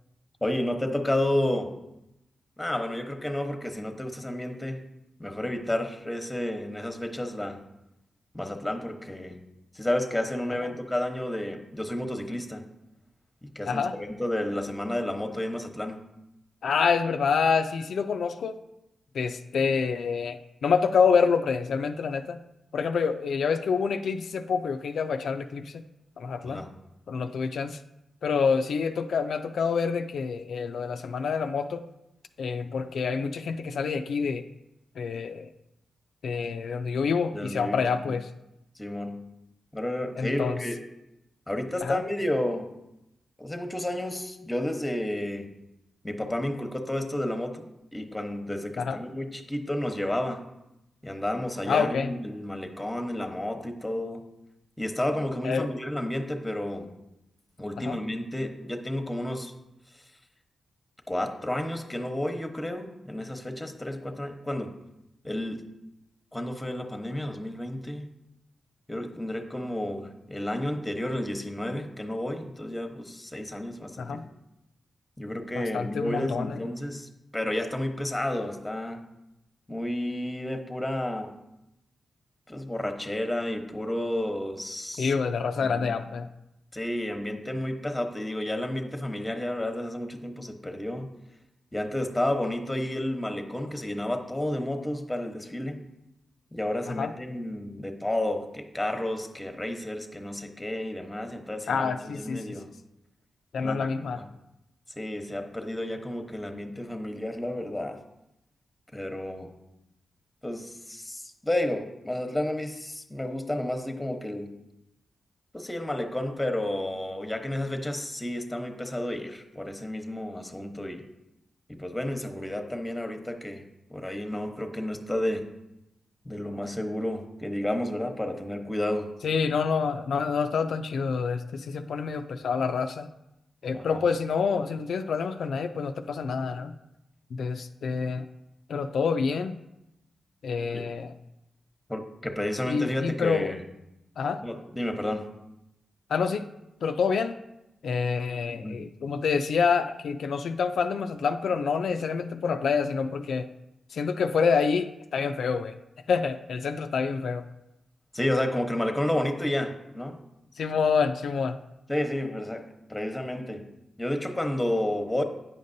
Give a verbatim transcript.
Oye, ¿no te ha tocado? Ah, bueno, yo creo que no, porque si no te gusta ese ambiente, mejor evitar ese, en esas fechas la Mazatlán, porque si sabes que hacen un evento cada año de... Yo soy motociclista, y que hacen su Ajá. evento de la Semana de la Moto ahí en Mazatlán. Ah, es verdad, sí, sí lo conozco. Este, no me ha tocado verlo presencialmente, la neta. Por ejemplo, yo- eh, ya ves que hubo un eclipse hace poco, yo quería ir el eclipse a Ajá. Mazatlán, pero no tuve chance. Pero sí he toca- me ha tocado ver de que eh, lo de la semana de la moto, eh, porque hay mucha gente que sale de aquí, de, de, de, de donde yo vivo, De y se donde van para vives, allá, pues. Simón. Bueno, sí, Entonces, porque ahorita está ajá, medio... Hace muchos años, yo desde... Mi papá me inculcó todo esto de la moto y cuando, desde que estaba ajá. muy chiquito nos llevaba y andábamos allá Ah, ok. en el malecón, en la moto y todo. Y estaba como que muy Eh, familiar el ambiente, pero ajá. últimamente ya tengo como unos cuatro años que no voy, yo creo, en esas fechas, tres, cuatro años. ¿Cuándo? El... ¿Cuándo fue la pandemia? ¿dos mil veinte? Yo creo que tendré como el año anterior, el diecinueve que no voy, entonces ya pues seis años, bastante. Ajá. Yo creo que Bastante, no un voy desde montón, ¿eh? entonces, pero ya está muy pesado, está muy de pura, pues, borrachera y Sí, puros, pues, de raza grande ya, pues. sí, ambiente muy pesado, te digo, ya el ambiente familiar ya la verdad desde hace mucho tiempo se perdió. Y antes estaba bonito ahí el malecón que se llenaba todo de motos para el desfile. Y ahora se Ajá. meten de todo, que carros, que racers, que no sé qué y demás. Y entonces se va Ah, sí, también sí, sí, medio... sí, sí. Ya no es la No, misma. sí, se ha perdido ya como que el ambiente familiar, la verdad. Pero, pues, te digo, Mazatlán a mí s- me gusta nomás así como que el, pues sí, el malecón, pero ya que en esas fechas sí está muy pesado ir por ese mismo asunto y, y pues bueno, inseguridad también ahorita que por ahí no, creo que no está de, de lo más seguro que digamos, ¿verdad? Para tener cuidado. Sí, no, no, no, no ha estado tan chido. Este sí se pone medio pesado la raza. Eh, pero Ajá. pues si no, si no tienes problemas con nadie, pues no te pasa nada, ¿no? De este, pero todo bien. Y- Eh, Porque precisamente y, y fíjate pero, que... ajá. No, dime, perdón. Ah, no, sí, pero todo bien. Eh, como te decía, que, que no soy tan fan de Mazatlán, pero no necesariamente por la playa, sino porque siento que fuera de ahí está bien feo, güey. El centro está bien feo. Sí, o sea, como que el malecón es lo bonito y ya, ¿no? Simón, Simón. Sí, sí, presa- precisamente. Yo de hecho cuando voy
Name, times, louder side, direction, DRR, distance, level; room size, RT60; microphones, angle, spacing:
voice 1, 0.4-1.8 2.6-4.8 5.2-7.6 8.3-9.4 9.7-12.6 13.4-16.0 26.4-26.7 37.3-38.1 38.8-39.2 39.7-40.8 41.5-42.7 43.4-45.5 46.0-47.6 47.9-50.4 51.0-54.3 54.8-56.9 57.6-59.5 61.1-64.8 65.2-65.6 66.3-68.1 68.9-74.2 75.2-79.0 79.7-81.3 82.5-85.1 85.6-86.0 86.7-91.1 91.7-95.8 96.5-102.7 103.6-103.9 104.1-104.3 105.0-108.0 108.9-109.5 110.4-114.6 115.5-121.0 121.7-125.5 126.2-129.1 133.7-134.0 140.7-140.8 141.9-143.6 144.4-145.3 148.5-148.8 158.1-160.2 161.9-163.7 164.0-165.2, left 1 dB, 15° left, 5 dB, 0.9 m, -31 dB
voice 2, 16.6-18.5 19.1-22.4 22.7-25.8 26.2-26.6 27.1-27.8 28.2-31.8 32.4-34.4 35.0-35.5 36.2-38.3 40.2-40.6 41.8-42.0 48.8-49.0 51.7-52.1 55.4-55.7 57.9-58.0 74.0-74.2 75.6-76.6 85.0-86.3 96.9-97.1 101.7-102.6 103.5-104.2 129.2-133.1 133.6-136.7 137.3-138.2 138.7-139.6 140.4-141.1 142.7-143.6 144.2-144.4 146.1-146.5 146.8-147.4 147.8-153.5 153.9-155.7 156.1-157.4 160.6-161.6, left 5 dB, 80° left, 7 dB, 0.3 m, -27 dB
9.1 x 5.2 x 2.7 m, 0.89 s
cardioid pair, 55°, 0 cm